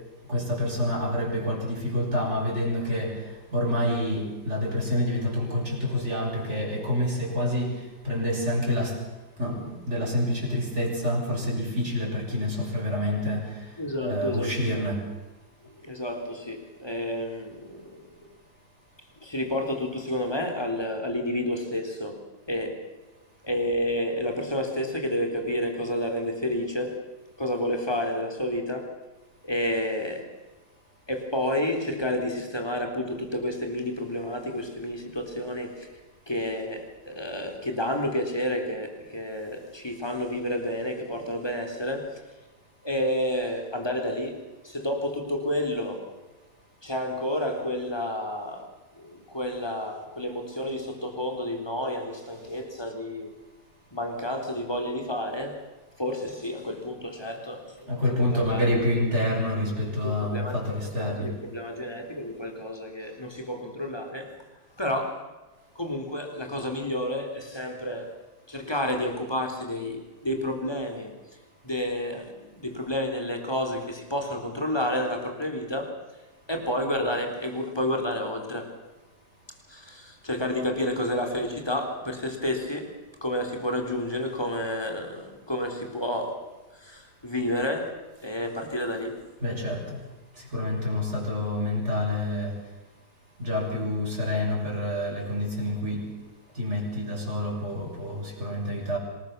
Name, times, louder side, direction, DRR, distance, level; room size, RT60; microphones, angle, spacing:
voice 1, 0.3-9.0 9.4-13.7 14.0-15.0 57.9-61.3 89.4-90.0 90.4-92.6 93.4-96.1 96.5-99.0, left 1 dB, 40° right, -1 dB, 6.9 m, -28 dB
voice 2, 13.8-14.6 15.6-18.0 19.2-22.2 22.5-22.7 23.4-27.0 27.4-28.9 29.4-30.2 31.1-35.9 36.3-42.2 42.8-44.4 44.6-46.0 46.8-48.6 49.0-53.3 53.9-55.6 56.0-59.0 60.0-60.6 61.0-64.4 64.8-65.2 65.8-68.1 68.5-71.2 71.6-76.0 76.5-78.7 79.7-82.9 83.2-86.4 86.7-87.9 88.2-89.2, left 1 dB, 15° left, 3 dB, 3.7 m, -30 dB
26.5 x 20.0 x 6.9 m, 1.2 s
omnidirectional pair, 1.9 m